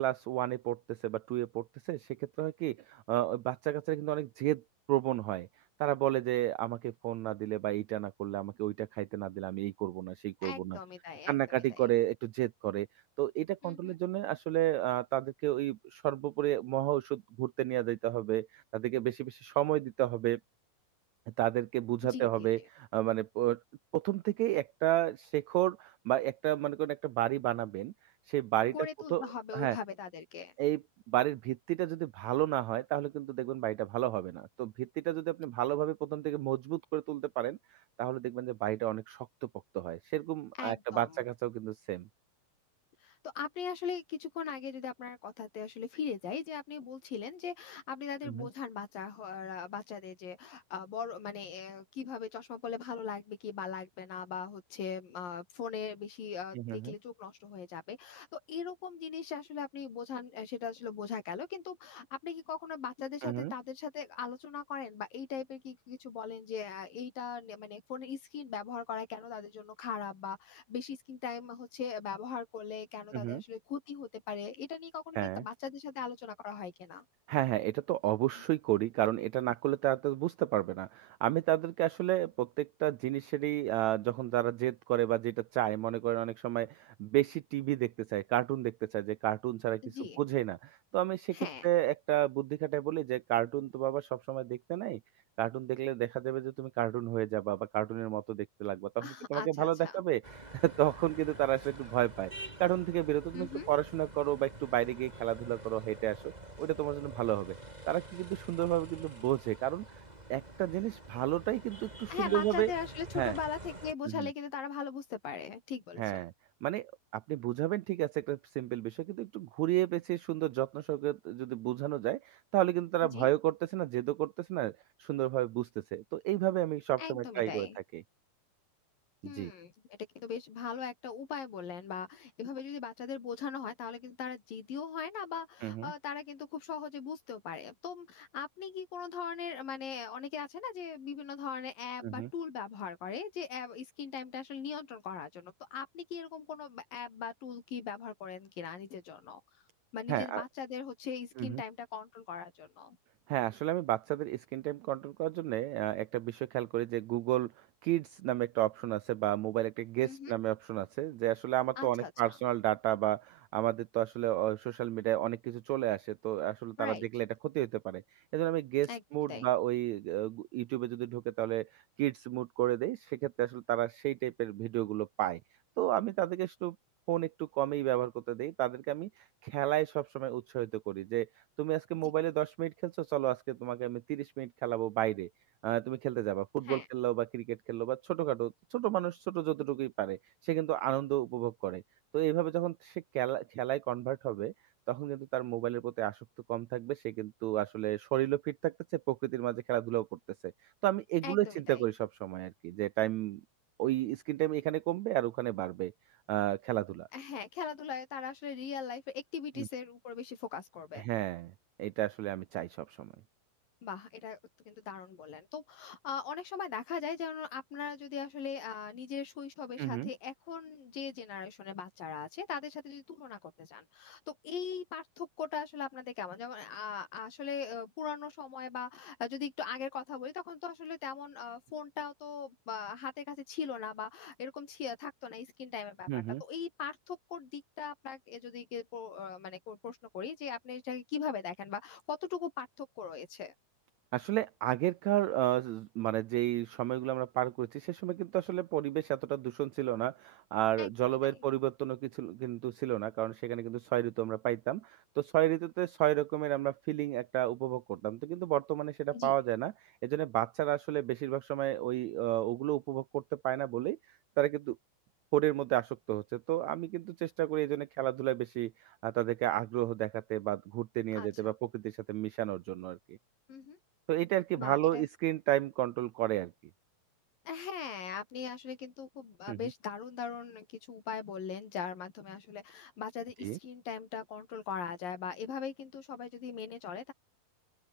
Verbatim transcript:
Class one এ পড়তেছে বা two এ পড়তেছে, সেক্ষেত্রে হয় কি আ বাচ্চা-কাচ্চারা কিন্তু অনেক জেদ প্রবণ হয়। তারা বলে যে, "আমাকে ফোন না দিলে বা এইটা না করলে, আমাকে ঐটা খাইতে না দিলে আমি এই করব না, সেই করব না।" একদমই তাই, একদমই কান্নাকাটি তাই। করে, একটু জেদ করে। তো এটা হুম, হুম। কন্ট্রোলের জন্য আসলে আ তাদেরকে ওই সর্বোপরি মহা ঔষধ ঘুরতে নিয়ে যাইতে হবে। তাদেরকে বেশি, বেশি সময় দিতে হবে। তাদেরকে জি, বুঝাতে জি, হবে। জি। আ মানে প প্রথম থেকেই একটা শেখর বা একটা মনে করেন একটা বাড়ি বানাবেন। সেই বাড়িটা গড়ে কত তুলতে হবে হ্যাঁ, ওইভাবে তাদেরকে। এই বাড়ির ভিত্তিটা যদি ভালো না হয়, তাহলে কিন্তু দেখবেন বাড়িটা ভালো হবে না। তো ভিত্তিটা যদি আপনি ভালোভাবে প্রথম থেকে মজবুত করে তুলতে পারেন, তাহলে দেখবেন যে বাড়িটা অনেক শক্তপোক্ত হয়। সেরকম আ একটা একদম। বাচ্চা-কাচ্চাও কিন্তু সেম। তো আপনি আসলে কিছুক্ষণ আগে যদি আপনার কথাতে আসলে ফিরে যাই যে আপনি বলছিলেন যে আপনি তাদের হু, হু। বোঝান বাচ্চা হওয়ারা বাচ্চাদের যে আ বড় মানে এ কিভাবে চশমা পড়লে ভালো লাগবে কি বা লাগবে না বা হচ্ছে আ ফোনে বেশি আ হু, হু, হু। দেখলে চোখ নষ্ট হয়ে যাবে। তো এরকম জিনিস আসলে আপনি বোঝান আ সেটা আসলে বোঝা গেল। কিন্তু আপনি কি কখনো বাচ্চাদের হু, সাথে হু। তাদের সাথে আলোচনা করেন বা এই টাইপের কি কিছু বলেন যে আ এইটা নে মানে ফোনের স্ক্রিন ব্যবহার করা কেন তাদের জন্য খারাপ বা বেশি স্ক্রিন টাইম হচ্ছে ব্যবহার করলে কেন হু, হু। তাদের আসলে ক্ষতি হতে পারে? এটা নিয়ে কখনো কি তা হ্যাঁ। বাচ্চাদের সাথে আলোচনা করা হয় কিনা? হ্যাঁ, হ্যাঁ, এটা তো অবশ্যই করি। কারণ এটা না করলে তারা তো বুঝতে পারবে না। আমি তাদেরকে আসলে প্রত্যেকটা জিনিসেরই আ যখন তারা জেদ করে বা যেটা চায়, মনে করেন অনেক সময় বেশি টিভি দেখতে চায়, কার্টুন দেখতে চায় যে কার্টুন ছাড়া কিছু জি, বোঝেই না। তো আমি হ্যাঁ, সেক্ষেত্রে একটা বুদ্ধি খাটায় বলি যে, "কার্টুন তো বাবা সবসময় দেখতে নাই। কার্টুন দেখলে দেখা যাবে যে তুমি কার্টুন হয়ে যাবা বা কার্টুনের মতো দেখতে লাগবা। তখন কি তোমাকে আচ্ছা, ভালো আচ্ছা। দেখাবে?" তখন কিন্তু তারা আসলে একটু ভয় পায়। কার্টুন থেকে বেরোতে হু, তুমি একটু হু। পড়াশোনা করো বা একটু বাইরে গিয়ে খেলাধুলা করো, হেঁটে আসো। ওইটা তোমার জন্য ভালো হবে। তারা কি কিন্তু সুন্দরভাবে কিন্তু বোঝে। কারণ একটা জিনিস ভালোটাই কিন্তু একটু হ্যাঁ, সুন্দরভাবে বাচ্চাদের আসলে হ্যাঁ, ছোটবেলা থেকে হু, হু। বোঝালে কিন্তু তারা ভালো বুঝতে পারে। ঠিক বলেছেন। হ্যাঁ, মানে আপনি বুঝাবেন ঠিক আছে একটা সিম্পল বিষয়। কিন্তু একটু ঘুরিয়ে পেঁচিয়ে সুন্দর যত্ন সহকারে যদি বুঝানো যায়, তাহলে কিন্তু তারা জি, ভয়ও করতেছে না, জেদও করতেছে না, সুন্দরভাবে বুঝতেছে। তো এইভাবে আমি সবসময় একদমই ট্রাই তাই। করে থাকি। জি। হুম, এটা কিন্তু বেশ ভালো একটা উপায় বললেন বা এভাবে যদি বাচ্চাদের বোঝানো হয় তাহলে কিন্তু তারা জেদিও হয় না বা হু, হু। আ তারা কিন্তু খুব সহজে বুঝতেও পারে। তো আপনি কি কোন ধরনের মানে অনেকে আছে না যে বিভিন্ন ধরনের অ্যাপ হু, বা হু। টুল ব্যবহার করে যে অ্যাপ স্ক্রিন টাইমটা আসলে নিয়ন্ত্রণ করার জন্য। তো আপনি কি এরকম কোন ব্যা অ্যাপ বা টুল কি ব্যবহার করেন কিনা নিজের জন্য? বা হ্যাঁ, নিজের আ বাচ্চাদের হচ্ছে হু, স্ক্রিন হু। টাইমটা কন্ট্রোল করার জন্য? হ্যাঁ, আসলে আমি বাচ্চাদের স্ক্রিন টাইম কন্ট্রোল করার জন্যে আ একটা বিষয় খেয়াল করি যে Google Kids নামে একটা অপশন আছে বা মোবাইলে একটা হুম, গেস্ট হুম। নামে অপশন আছে। যে আসলে আমার তো আচ্ছা, অনেক আচ্ছা। পার্সোনাল ডাটা বা আমাদের তো আসলে অ সোশ্যাল মিডিয়ায় অনেক কিছু চলে আসে। তো আসলে তারা রাইট। দেখলে এটা ক্ষতি হতে পারে। এজন্য আমি গেস্ট একদমই মুড তাই। বা ওই আ YouTube এ যদি ঢোকে তাহলে কিডস মুড করে দেই। সেক্ষেত্রে আসলে তারা সেই টাইপের ভিডিওগুলো পায়। তো আমি তাদেরকে শুধু ফোন একটু কমই ব্যবহার করতে দেই। তাদেরকে আমি খেলায় সবসময় উৎসাহিত করি যে তুমি আজকে জি, মোবাইলে দশ মিনিট খেলছো, চলো আজকে তোমাকে আমি ত্রিশ মিনিট খেলাবো বাইরে। আ তুমি খেলতে যাবা। ফুটবল হ্যাঁ। খেললেও বা ক্রিকেট খেললেও বা ছোটখাটো, ছোট মানুষ ছোট যতটুকুই পারে, সে কিন্তু আনন্দ উপভোগ করে। তো এভাবে যখন সে কেলা খেলায় কনভার্ট হবে, তখন কিন্তু তার মোবাইলের প্রতি আসক্তি কম থাকবে। সে কিন্তু আসলে শরীরও ফিট থাকতেছে, প্রকৃতির মাঝে খেলাধুলাও করতেছে। তো আমি এগুলোই একদমই চিন্তা তাই। করি সবসময় আরকি যে টাইম ওই স্ক্রিন টাইম এখানে কমবে আর ওখানে বাড়বে আ খেলাধুলা। হ্যাঁ, খেলাধুলায় তারা আসলে রিয়াল লাইফ এ হুম, এক্টিভিটিস এর উপর বেশি ফোকাস করবে। হ্যাঁ, এটা আসলে আমি চাই সবসময়। বাহ! এটা কিন্তু দারুণ বললেন। তো আ অনেক সময় দেখা যায় যেন আপনারা যদি আসলে আ নিজের শৈশবের হু, হু। সাথে এখন যে জেনারেশন এর বাচ্চারা আছে তাদের সাথে যদি তুলনা করতে চান। তো এই পার্থক্যটা আসলে আপনাদের কেমন? যেমন আ আসলে আ পুরানো সময় বা আ যদি একটু আগের কথা বলি তখন তো আসলে তেমন আ ফোনটাও তো বা হাতের কাছে ছিল না বা এরকম ছি থাকতো না স্ক্রিন টাইম এর হু, ব্যাপারটা। হু। তো এই পার্থক্যর দিকটা আপনাকে যদি কে প আ মানে প্রশ্ন করি যে আপনি এটাকে কিভাবে দেখেন বা কতটুকু পার্থক্য রয়েছে? আসলে আগেরকার আ মানে যেই সময়গুলো আমরা পার করেছি, সে সময় কিন্তু আসলে পরিবেশ এতটা দূষণ ছিল না। আর একদমই তাই। জলবায়ুর পরিবর্তনও কিছু কিন্তু ছিল না। কারণ সেখানে কিন্তু ছয় ঋতু আমরা পাইতাম। তো ছয় ঋতুতে ছয় রকমের আমরা ফিলিং একটা উপভোগ করতাম। তো কিন্তু বর্তমানে সেটা জি। পাওয়া যায় না। এজন্য বাচ্চারা আসলে বেশিরভাগ সময় ওই আ ওগুলো উপভোগ করতে পায় না বলেই তারা কিন্তু ফোনের মধ্যে আসক্ত হচ্ছে। তো আমি কিন্তু চেষ্টা করি এজন্য খেলাধুলায় বেশি আ তাদেরকে আগ্রহ দেখাতে বা ঘুরতে নিয়ে যেতে আচ্ছা। বা প্রকৃতির সাথে মিশানোর জন্য আরকি। হু, হু। তো এটা আরকি বাহ! ভালো এটা স্ক্রিন টাইম কন্ট্রোল করে আরকি। হ্যাঁ, আপনি আসলে কিন্তু খুব আ হু, হু। বেশ দারুণ, দারুণ কিছু উপায় বললেন, যার মাধ্যমে আসলে বাচ্চাদের জি। স্ক্রিন টাইমটা কন্ট্রোল করা যায় বা এভাবেই কিন্তু সবাই যদি মেনে চলে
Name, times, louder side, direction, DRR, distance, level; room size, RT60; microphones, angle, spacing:
voice 1, 0.0-4.6 4.9-5.5 5.8-10.8 11.3-12.9 13.2-20.4 21.4-23.6 23.9-27.9 28.3-28.7 29.1-29.2 29.5-29.8 30.6-37.6 38.0-39.5 39.7-42.1 48.3-48.5 56.5-56.9 63.2-63.5 73.1-73.4 75.2-75.4 77.3-91.4 91.6-95.0 95.4-106.2 106.6-107.6 107.9-109.8 110.3-112.7 113.1-113.4 114.1-114.3 116.0-116.3 116.6-124.7 125.0-127.7 127.9-128.0 129.3-129.5 135.6-135.9 142.0-142.3 150.1-150.4 151.4-151.6 153.3-157.5 157.8-168.0 168.3-175.4 175.8-176.8 177.1-181.3 181.6-185.3 185.6-191.8 192.1-194.5 194.9-200.5 200.8-203.4 203.8-205.9 206.3-207.1 209.6-209.7 210.9-211.5 211.8-213.1 219.8-220.1 236.1-236.4 244.1-264.0 264.4-264.8 265.3-273.2 274.1-276.5 279.5-279.6 283.4-283.6, right 15 dB, 85° right, 1.6 m, -32 dB
voice 2, 10.4-11.4 13.6-13.9 22.0-22.5 28.7-30.5 40.6-41.2 43.0-77.1 89.8-90.2 91.3-91.7 99.0-100.0 103.3-103.7 112.1-116.2 123.0-123.3 127.0-127.8 129.2-149.4 149.9-153.0 160.0-160.4 161.8-162.1 166.8-167.1 168.9-169.5 186.7-186.9 201.2-201.8 207.1-211.1 213.8-214.4 214.7-243.5 250.8-251.3 259.1-259.4 271.2-271.5 273.5-273.8 274.6-275.0 277.5-287.1, left 7 dB, 75° left, 5.2 m, -40 dB
sound 1, 100.2-113.9, right 1 dB, 10° right, 4.3 m, -48 dB
open air
omnidirectional pair, 4.0 m